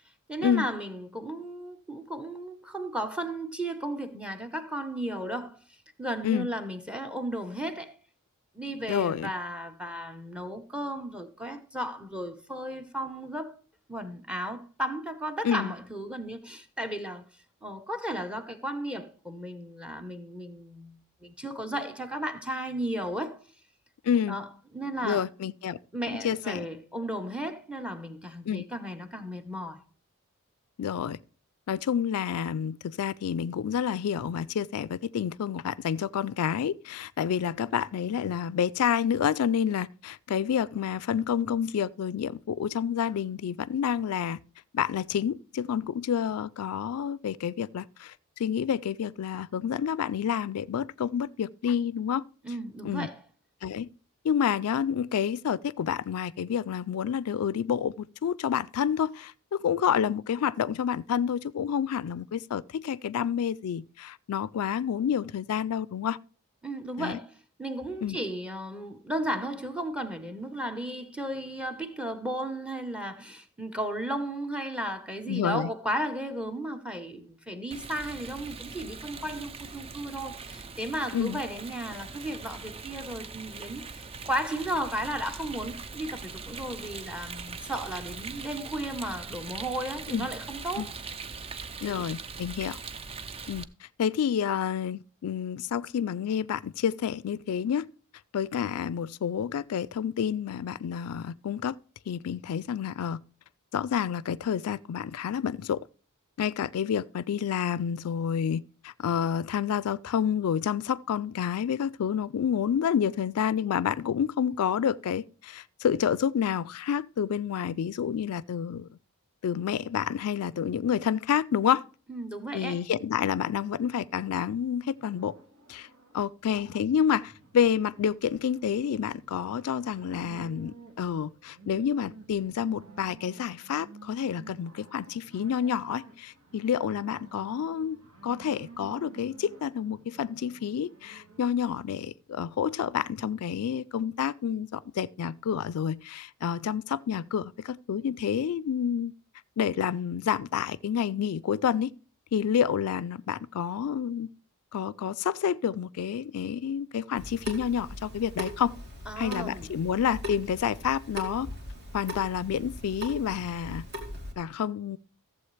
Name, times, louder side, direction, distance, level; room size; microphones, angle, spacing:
voice 1, 0.3-5.6 6.0-8.0 8.5-13.6 13.9-17.3 17.6-23.4 24.3-25.2 25.9-29.8 52.4-53.2 66.6-67.3 67.6-90.9 91.8-92.1 122.1-122.8 159.1-159.7, right 1 dB, 5° right, 0.8 m, -34 dB
voice 2, 8.9-9.3 15.4-15.7 24.0-24.4 25.0-25.8 26.1-26.7 28.5-28.6 30.8-31.2 31.7-44.4 44.7-52.2 52.8-53.1 53.6-53.9 54.2-66.2 67.0-67.2 68.0-68.2 75.3-75.7 81.1-81.4 90.1-90.3 90.8-90.9 91.8-92.8 93.5-97.9 98.3-101.8 102.1-103.2 103.7-105.8 106.4-119.0 119.4-121.9 122.5-125.3 125.7-125.9 126.1-149.1 149.6-151.9 152.3-154.3 154.7-158.7 159.2-161.5 161.9-163.9 164.4-165.0, left 8 dB, 75° left, 0.4 m, -29 dB
Rain, 77.7-93.6, right 4 dB, 25° right, 0.5 m, -41 dB
sound 1, 124.6-141.5, right 4 dB, 70° right, 2.1 m, -52 dB
Water tap faucet / Sink (filling or washing) / Drip, 157.2-164.3, left 1 dB, 50° right, 2.6 m, -40 dB
14.5 x 7.5 x 3.2 m
head